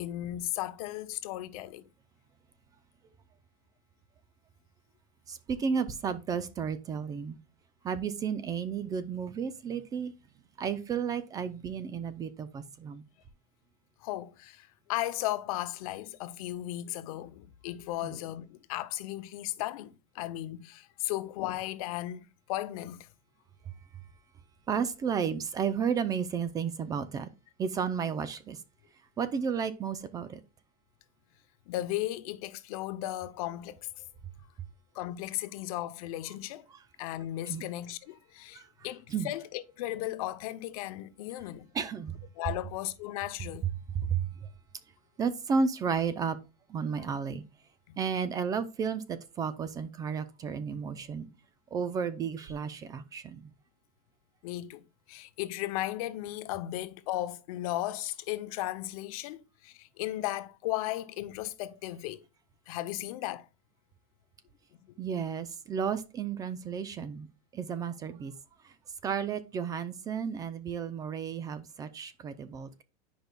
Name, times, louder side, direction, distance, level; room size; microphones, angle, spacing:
voice 1, 0.0-1.9 14.0-23.1 31.7-33.9 34.9-36.7 37.0-41.7 42.4-43.7 47.9-48.0 54.4-54.8 55.1-62.2 62.7-63.5, left 15 dB, 65° left, 0.7 m, -36 dB
voice 2, 5.3-7.4 7.8-10.1 10.6-13.0 18.0-18.1 24.7-27.3 27.6-28.6 29.2-30.4 37.5-37.6 38.5-38.6 39.1-39.3 41.7-42.2 44.0-44.3 45.2-46.4 46.7-47.4 48.0-51.3 51.7-53.5 65.0-67.3 67.5-68.3 69.0-72.8, right 6 dB, 20° right, 0.4 m, -32 dB
10.0 x 5.2 x 2.2 m
supercardioid pair, 165°, 20 cm